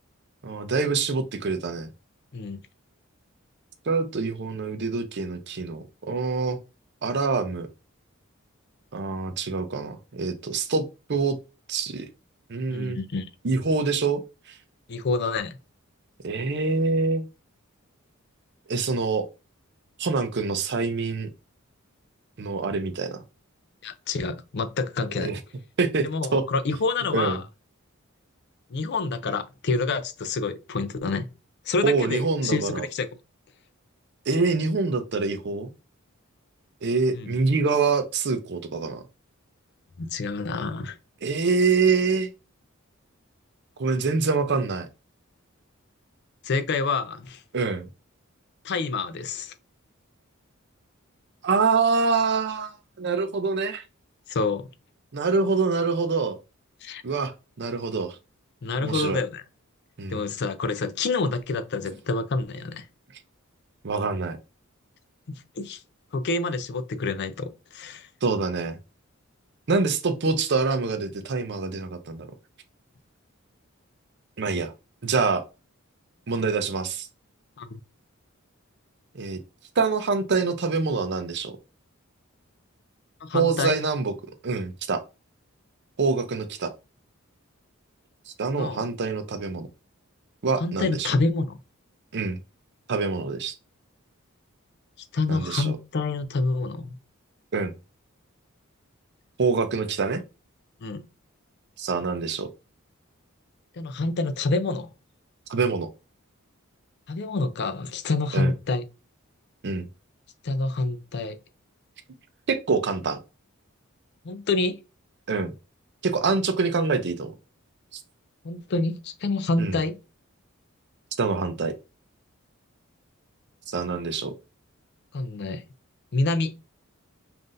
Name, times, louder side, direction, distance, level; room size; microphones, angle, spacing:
voice 1, 0.4-1.9 3.9-6.6 7.0-7.7 8.9-11.4 11.7-12.1 12.5-13.0 13.4-14.2 14.5-14.6 16.2-17.2 18.7-19.3 20.0-21.3 22.4-23.2 25.2-25.4 25.8-26.4 27.1-27.4 31.8-32.9 34.3-35.7 36.8-39.0 41.2-42.3 43.8-44.9 47.5-47.9 51.4-53.8 55.1-56.4 57.0-58.2 58.8-59.2 60.0-60.2 63.8-64.4 68.2-68.8 69.7-72.3 74.4-74.7 75.0-75.4 76.3-77.1 79.1-79.4 79.8-81.6 83.3-84.1 84.4-85.0 86.0-86.7 88.4-89.7 90.4-91.1 92.1-92.4 92.9-93.5 95.3-95.8 97.5-97.7 99.4-100.2 101.8-102.5 105.5-105.9 108.3-108.5 109.6-109.9 112.5-113.2 115.3-115.5 116.0-117.3 117.9-118.0 119.6-119.8 121.2-121.7 123.7-124.3, right 4 dB, 55° right, 0.6 m, -25 dB
voice 2, 12.7-13.3 14.9-15.6 23.8-25.3 26.0-27.4 28.7-31.3 31.7-33.1 37.1-37.3 40.0-41.0 46.4-47.4 48.6-49.5 54.3-54.7 56.8-57.0 58.6-59.4 60.1-62.9 65.6-65.8 66.1-68.1 77.6-77.8 83.2-83.8 88.6-88.8 90.6-91.6 95.1-97.0 100.8-101.0 103.7-104.9 107.1-108.8 110.4-111.4 114.2-114.7 118.4-120.0 125.1-125.6 126.1-126.5, left 3 dB, 55° left, 0.5 m, -27 dB
5.5 x 2.6 x 2.5 m
head